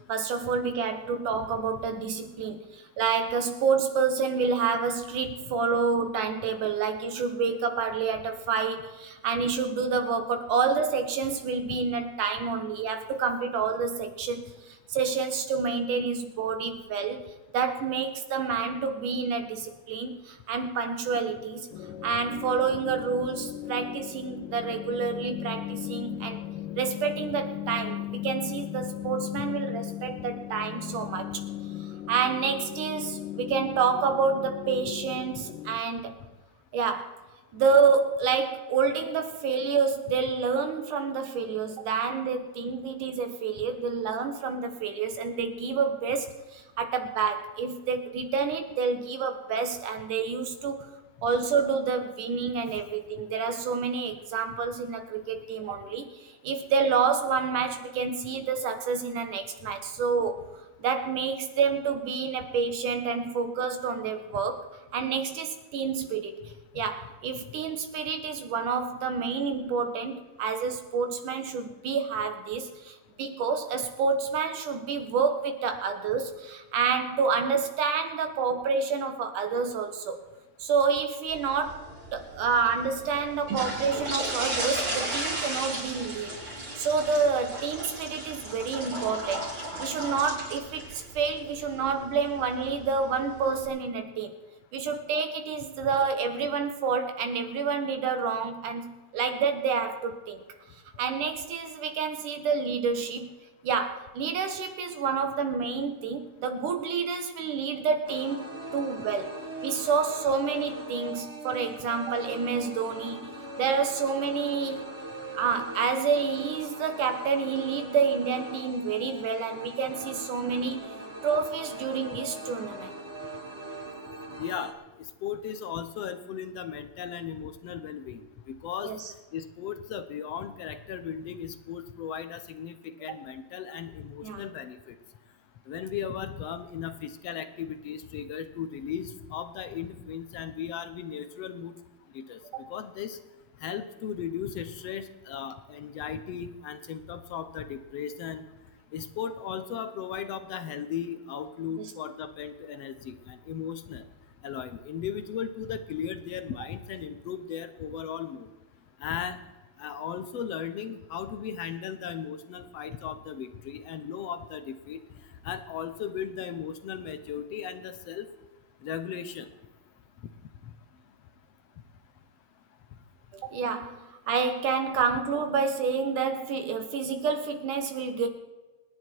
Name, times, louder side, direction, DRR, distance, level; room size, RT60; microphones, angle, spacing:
voice 1, 0.0-17.3 17.5-21.7 22.0-26.4 26.8-31.4 31.8-36.2 36.7-37.2 37.5-50.9 51.2-60.4 60.8-64.7 64.9-80.2 80.6-86.4 86.8-89.5 89.8-94.3 94.7-100.4 101.0-103.3 103.6-113.3 113.6-114.9 115.3-121.0 121.2-122.9 128.8-129.1 133.1-133.2 134.2-134.4 142.5-142.6 173.4-178.3, right 5 dB, 75° right, 8 dB, 3.0 m, -28 dB
sound 1, 21.7-35.8, left 13 dB, 90° left, 2.6 m, -37 dB
sound 2, 81.3-93.7, right 1 dB, 45° right, 7.6 m, -35 dB
sound 3, 108.1-124.7, right 1 dB, 25° right, 1.8 m, -40 dB
voice 2, 124.4-124.7 125.2-128.2 128.5-128.9 129.3-135.0 135.7-141.7 142.1-142.4 142.7-143.2 143.6-148.4 148.9-154.0 154.4-158.5 159.0-159.4 159.8-165.0 165.5-168.3 168.8-169.5, left 8 dB, 65° left, 10 dB, 1.8 m, -36 dB
27.0 x 10.5 x 4.6 m, 1.2 s
omnidirectional pair, 3.7 m